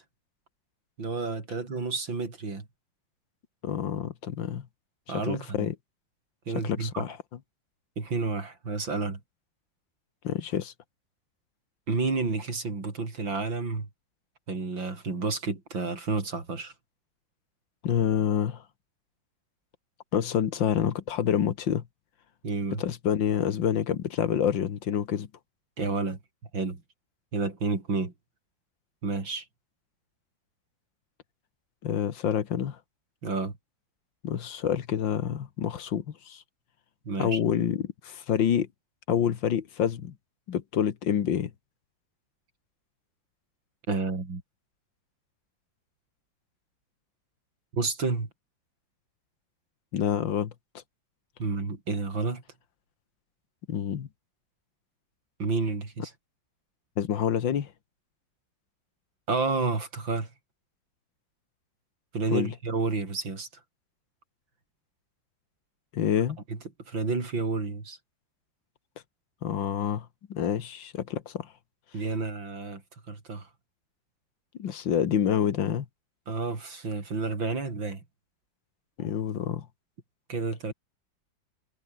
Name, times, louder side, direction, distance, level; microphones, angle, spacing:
voice 1, 1.0-2.7 5.1-5.7 6.5-7.0 8.0-9.2 11.9-13.9 14.5-16.7 22.4-22.8 25.8-26.2 26.5-26.8 27.3-28.1 29.0-29.4 33.2-33.5 37.0-37.4 43.9-44.4 47.7-48.3 51.4-52.4 55.4-56.1 59.3-60.3 62.1-63.5 66.5-66.6 66.8-68.0 71.9-72.8 73.1-73.5 76.3-78.0 80.3-80.7, right 3 dB, 90° right, 5.1 m, -30 dB
voice 2, 3.6-4.7 5.2-5.7 6.6-7.2 10.2-10.7 17.8-18.6 20.1-21.8 22.8-25.3 31.8-32.8 34.2-36.4 37.2-38.7 39.1-40.1 40.5-41.5 49.9-50.5 53.7-54.1 57.0-57.7 62.3-62.5 65.9-66.4 69.4-71.5 74.6-75.9 79.0-79.7, left 8 dB, 80° left, 2.2 m, -27 dB
omnidirectional pair, 2.0 m